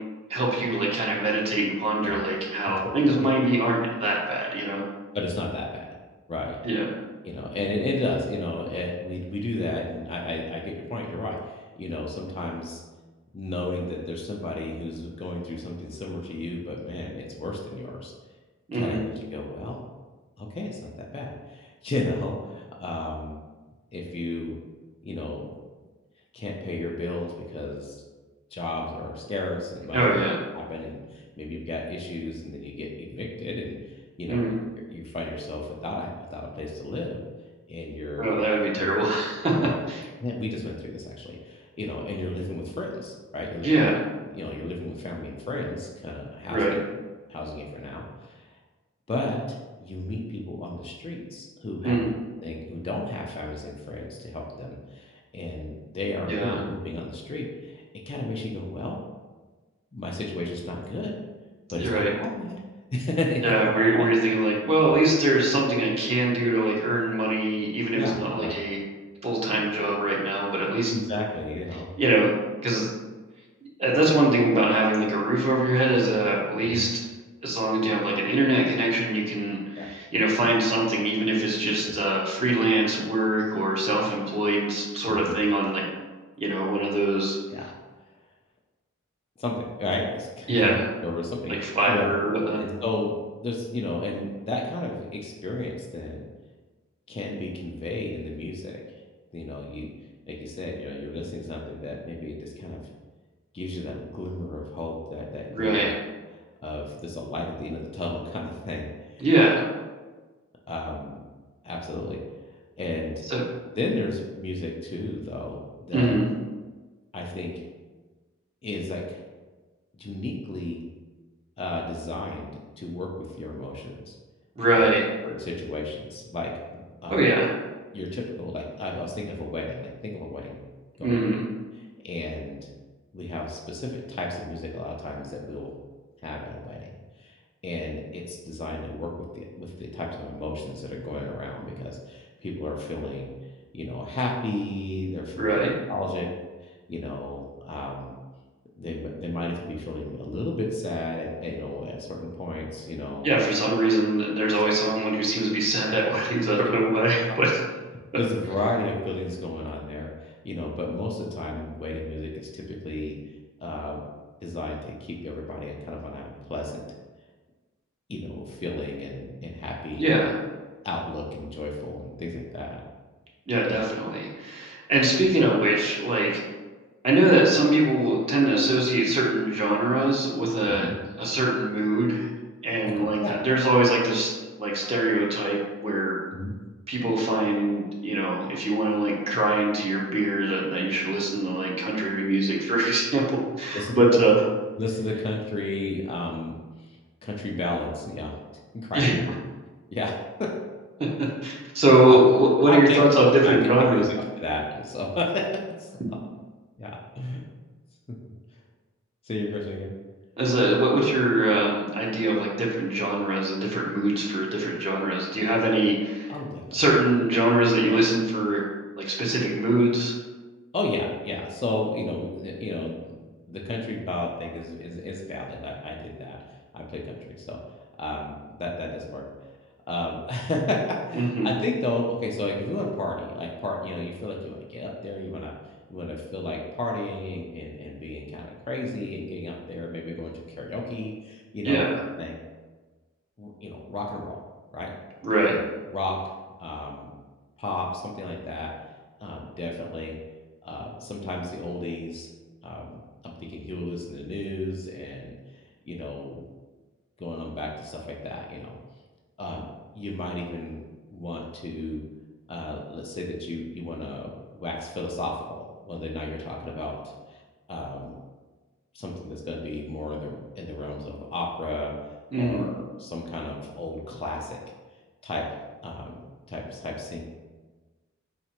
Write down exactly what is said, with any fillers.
help you, like, kind of meditate and ponder, like, how things maybe aren't that bad, you know? But it's not that bad, right? Yeah. You know, and it, it does, you know, and we we do that, and I, I I get your point. You're right. You know, sometimes knowing that there's somebody who's going through something similar to you, but man, it's worse than yours, kind of Mhm. make you go, well, okay, it's not that bad, you know. Um, if you you know can't pay your bills because jobs are scarce and money Oh, yeah. happen, and maybe you've got issues, and then you get evicted, and you know Mhm. you find yourself without a, without a place to live, and you're Oh, that would be terrible. you know yeah, we just went through this actually, you know, and you're living with friends, right? You're living with Yeah, you know you're living with family and friends, kind of housing right. housing it for now, but you meet people on the streets who have Mhm. nothing, who don't have families and friends to help them, and they are now Yeah. living on the street. It kind of makes you go, well, my situation's not good, but it's You're not right. bad. It's Yeah, not where where bad. you're thinking like, "Well, at least there's something I can do to, like, earn money, even if it's Yeah, not, yeah, like, a full-time job right now, but at least," exactly. You know, you know, 'cause, uh, that's one thing about having, like, a roof over your head is, uh, at Mhm. least as long as you have, like, an internet connection, you can, Yeah, you know, find something, even if it's just, uh, freelance work or self-employed s sort of mhm, thing on, like, you know, one of those, yeah, something, right? It's kind of yeah, over something, like you know, Fiverr or whatnot. and so there's, you know, and that kind of experience then can be conveyed in the music. You know, you like you said, you know, you're listening to something that maybe this kind of gives you that glimmer of hope, that that glimmer Right. of there's a light at the end of the tunnel kind of thing. Yeah. Um, absolutely. And So then there's music too, though, that mhm. I think is like uniquely uh, designed to work with your emotions in Right. certain situations. Like Oh, um, yeah. your typical, like I was thinking of a wedding, like think of a wedding going on, Mhm. and we have specific types of music a lot of times that we'll have at a wedding, and it's designed to work with the with the types of emotions that are going around, because people are feeling, you know, happy, they're feeling Right. nostalgic, you know, um, they m- they might even be feeling a little bit sad at, at, you know, at certain points, you know. Yeah, for some reason, th there's always someone who seems to be sad at weddings, I don't know why, but There's a variety of feelings going on there, you know, but most of the time, wedding music is typically uh, designed to keep everybody in kind of on a pleasant, you know, feeling and and happy and yeah. outlook and joyful and things like that. Yeah, Yeah. definitely. And speaking of which, like, I know that some people tend to associate certain genres with a Mhm. a certain mood, and, Okay. like, Yeah. th there's always, like, this, like, stereotype where Mhm. people find, you know, if you wanna, like, cry into your beer, that that you should listen to, like, country music, for example. Listen to But, uh country listen to country, um, country ballads, yeah. Cry into your yeah. Uh, so wh what are I'll your take thoughts on I different get paid pretty genres? much for that, so so, yeah. Say your question again? Is a what what's your, um, idea of, like, different genres and different moods for different genres? Do you have any Oh, definitely. certain genres that you listen for, like, specific moods? Oh, yeah, yeah, so, you know, the you know, the country ballad thing is is is valid, I I did that. I play country, so, um, that that does work. Um, I Mhm. think though, okay, so, like, if you wanna party, like, part you know, you feel like you wanna get up there, you wanna you wanna feel like partying and and being kinda crazy and getting up there, maybe going to karaoke, you know, Yeah, kinda thing, r you know, rock and roll, right? right. You know, rock, um, pop, something like that, um, definitely. Um, sometimes the oldies, um, I'm thinking Huey Lewis and the News and, you know, going on back to stuff like that, you know. Um, you might even want to, uh, let's say that you you wanna wax philosophical. Well, then now you're talking about, um, something that's gonna be more in the in the realms of opera Mhm. or some kind of old classic type, um, type type scene.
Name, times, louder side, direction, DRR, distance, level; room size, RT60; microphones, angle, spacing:
voice 1, 0.3-4.8 6.6-6.8 18.7-19.0 29.9-30.4 34.3-34.5 38.2-39.3 39.9-40.0 43.6-43.9 46.5-46.7 51.8-52.1 56.3-56.6 61.7-62.1 63.4-68.8 69.2-70.9 72.0-72.3 72.6-72.9 73.8-76.9 77.4-85.8 86.4-87.4 90.5-90.9 91.6-92.6 105.5-105.9 109.2-109.6 113.3-113.4 115.9-116.3 124.6-125.0 127.1-127.5 131.0-131.4 145.4-145.7 153.2-157.5 170.0-170.3 173.5-176.4 177.0-182.3 182.6-184.3 184.6-186.2 186.9-194.4 198.9-199.1 201.0-204.0 210.4-216.3 216.7-218.6 219.0-220.1 231.2-231.5 241.6-241.9 245.2-245.5 272.3-272.7, right 1 dB, 30° right, -3 dB, 0.7 m, -23 dB
voice 2, 5.1-5.9 6.3-6.6 7.2-12.8 13.3-18.1 18.7-19.0 19.3-19.8 20.4-23.4 23.9-24.6 25.0-25.5 26.3-28.0 28.5-30.2 30.5-34.6 34.9-37.2 37.7-38.4 38.8-38.9 39.5-39.8 40.2-43.8 44.3-46.8 47.3-48.6 49.1-52.1 52.4-59.0 59.9-61.1 61.7-62.6 62.9-63.5 63.9-64.1 64.9-65.0 67.9-68.5 70.9-71.9 76.6-76.9 79.7-79.9 85.0-85.3 87.5-87.7 89.4-90.7 91.0-92.1 92.6-93.1 93.4-96.2 97.1-98.8 99.3-99.9 100.3-102.8 103.5-105.9 106.6-109.3 110.7-111.2 111.6-112.2 112.8-113.2 113.8-116.2 117.1-117.6 118.6-119.2 120.0-120.8 121.6-124.2 124.7-124.9 125.2-127.2 127.9-130.6 131.0-131.2 131.8-132.6 133.1-135.7 136.2-137.4 137.6-139.1 139.3-143.3 143.7-146.2 146.6-148.1 148.8-153.3 154.7-154.8 156.6-156.7 157.3-157.4 158.2-163.2 163.6-164.0 164.4-166.8 168.1-170.2 170.8-172.8 173.7-173.8 180.7-181.0 183.2-183.3 186.3-186.5 193.7-193.9 194.8-198.4 198.7-199.3 199.9-200.1 202.1-202.2 202.7-203.0 203.4-205.4 205.8-205.9 206.8-207.4 209.2-209.9 216.3-216.6 220.7-223.1 223.5-226.4 226.7-227.6 228.0-229.2 229.9-235.5 235.9-241.9 242.2-242.4 243.4-244.4 244.7-244.9 245.5-245.6 245.9-246.2 246.6-247.1 247.6-248.7 249.2-250.2 250.6-252.3 252.6-253.0 253.2-256.4 257.2-258.7 259.4-259.7 259.9-260.8 261.1-262.0 262.5-267.4 267.7-268.1 268.9-271.9 272.4-274.6 275.2-277.2, left 2 dB, 30° left, -1 dB, 0.4 m, -33 dB
4.1 x 2.4 x 2.9 m, 1.3 s
head